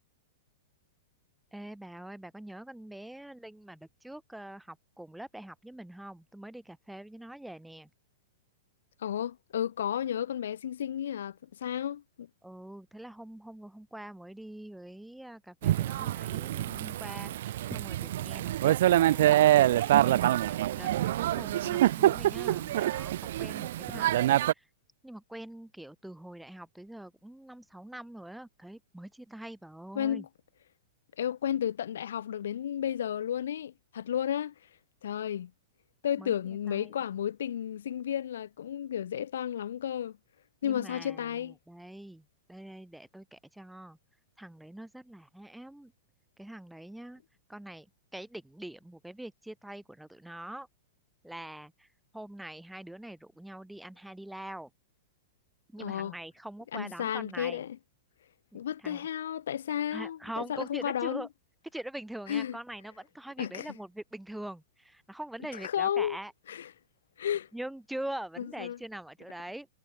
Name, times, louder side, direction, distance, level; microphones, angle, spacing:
voice 1, 1.5-7.9 12.4-19.5 19.8-24.6 25.0-30.2 36.2-36.3 36.7-36.9 40.6-42.2 42.5-44.0 44.4-45.9 46.4-47.2 47.5-47.9 48.1-50.7 51.2-51.9 52.1-54.7 55.7-57.6 58.5-59.0 59.9-61.3 61.7-66.3 67.5-69.7, right 1 dB, 5° right, 4.1 m, -44 dB
voice 2, 9.0-12.3 23.9-24.0 29.9-30.3 31.2-34.5 35.0-35.5 36.0-40.2 40.6-41.5 55.8-56.1 56.7-57.8 58.5-61.3 62.3-62.6 63.4-63.7 65.5-66.2 66.5-66.7 67.2-67.5 68.4-68.8, left 10 dB, 80° left, 1.6 m, -33 dB
Thunder / Rain, 15.6-24.5, right 13 dB, 65° right, 0.7 m, -26 dB
hypercardioid pair, 130°, 0 cm